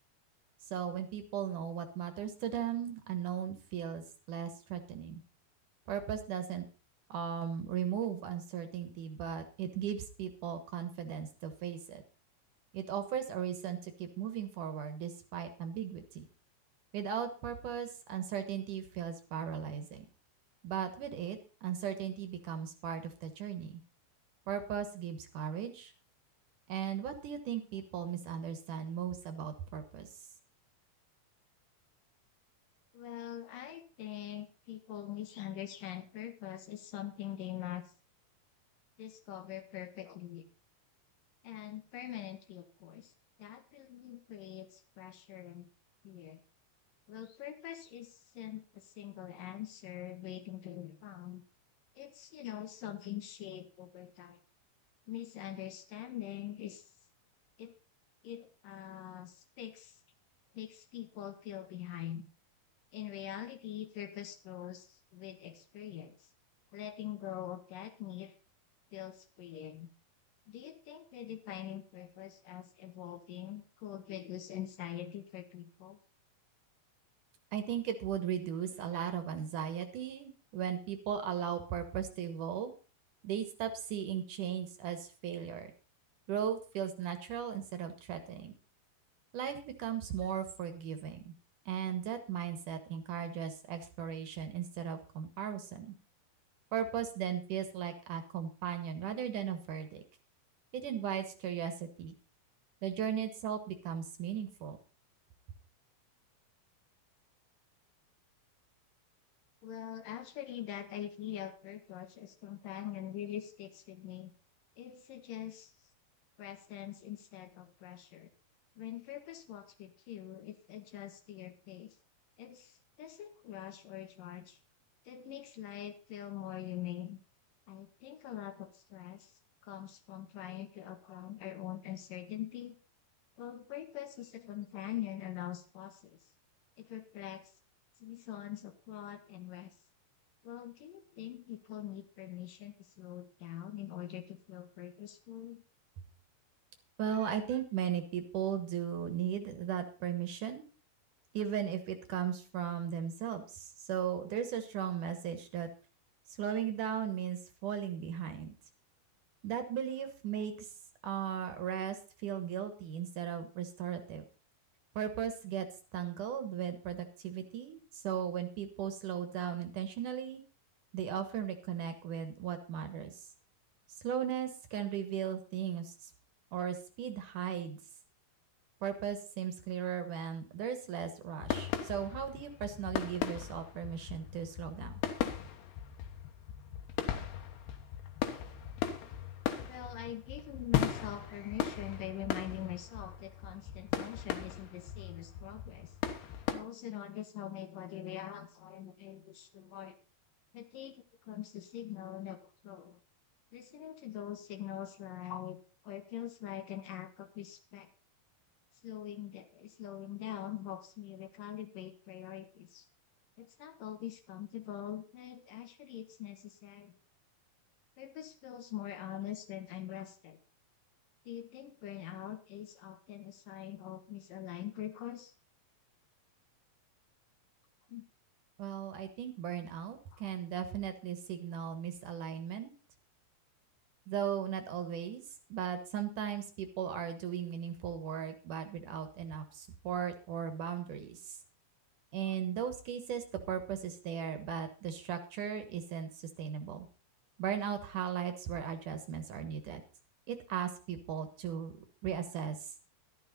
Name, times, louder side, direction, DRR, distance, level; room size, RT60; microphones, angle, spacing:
voice 1, 0.7-5.2 5.9-6.7 7.1-12.0 12.7-16.3 16.9-20.1 20.6-23.8 24.5-25.9 26.7-30.1 77.5-82.7 83.2-85.7 86.3-88.5 89.3-91.3 91.7-95.9 96.7-100.0 100.7-102.1 102.8-104.8 147.0-150.6 151.3-155.7 156.4-158.5 159.4-160.7 161.0-162.0 162.2-164.2 165.0-165.7 165.9-170.4 170.9-173.3 174.0-176.1 176.5-177.8 178.8-184.9 228.6-232.7 234.1-235.2 235.5-241.4 242.1-246.9 247.4-249.8 250.3-251.7 252.0-252.7, right 9 dB, 65° right, 8 dB, 2.6 m, -37 dB
voice 2, 32.9-37.8 39.0-40.4 41.4-43.1 43.4-45.7 46.0-46.4 47.1-51.4 52.0-54.4 55.1-56.9 57.6-57.8 58.2-60.0 60.5-62.2 62.9-66.2 66.7-68.3 68.9-69.9 70.5-76.0 109.6-114.3 114.8-115.7 116.4-118.3 118.8-122.0 122.4-124.6 125.1-127.2 127.7-129.3 129.6-132.8 133.4-136.2 136.8-137.5 138.0-139.7 140.4-145.6 189.6-195.9 196.5-200.0 200.5-203.0 203.5-205.6 205.8-207.9 208.8-212.9 213.4-216.9 218.0-220.4 221.3-225.3 227.9-228.1 230.1-230.2, left 12 dB, 65° left, 8 dB, 2.6 m, -44 dB
sound 1, 181.4-196.6, left 10 dB, 85° left, 3.2 m, -38 dB
12.5 x 12.5 x 4.2 m, 0.35 s
omnidirectional pair, 4.5 m